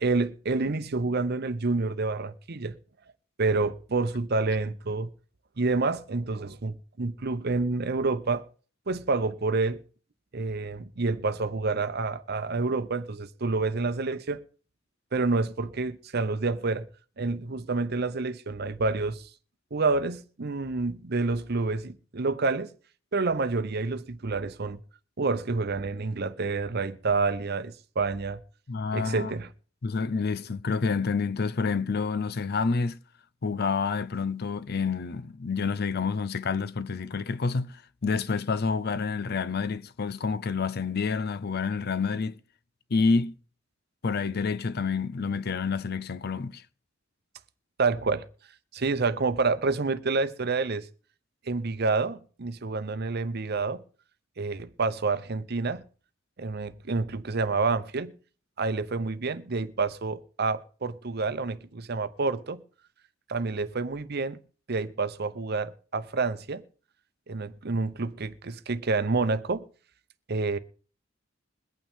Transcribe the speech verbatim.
Él, él inició jugando en el Junior de Barranquilla, pero por su talento y demás, entonces un, un club en Europa pues pagó por él, eh, y él pasó a jugar a, a- a Europa, entonces tú lo ves en la selección, pero no es porque sean los de afuera. En, justamente en la selección hay varios jugadores mm, de los clubes i- locales, pero la mayoría y los titulares son jugadores que juegan en Inglaterra, Italia, España, Ah, etcétera. o sea, listo, creo que ya entendí. Entonces, por ejemplo, no sé, James jugaba de pronto en, yo no sé, digamos, Once Caldas, por decir cualquier cosa. Después pasó a jugar en el Real Madrid, es como que lo ascendieron a jugar en el Real Madrid y por ahí derecho también lo metieron en la selección Colombia. Tal cual. Sí, o sea, como para resumirte la historia de él es Envigado, inició jugando en el Envigado, eh, pasó a Argentina en un, en un club que se llama Banfield, ahí le fue muy bien, de ahí pasó a Portugal, a un equipo que se llama Porto, también le fue muy bien, de ahí pasó a jugar a Francia, en, en un club que, que, es- que queda en Mónaco, eh,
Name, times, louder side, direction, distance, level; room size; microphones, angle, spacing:
voice 1, 0.0-2.8 3.4-5.1 5.6-8.4 8.9-9.8 10.3-14.4 15.1-16.9 17.2-19.3 19.7-22.7 23.1-24.8 25.2-28.4 28.9-29.5 47.8-48.2 48.7-50.9 51.5-53.8 54.4-55.8 56.4-58.1 58.6-62.6 63.3-64.4 64.7-66.6 67.3-69.7 70.3-70.6, right 3 dB, 55° right, 0.8 m, -28 dB
voice 2, 28.7-29.3 29.8-33.0 33.4-37.8 38.0-42.4 42.9-43.3 44.0-46.6, left 4 dB, 55° left, 0.6 m, -28 dB
22.0 x 8.9 x 3.6 m
head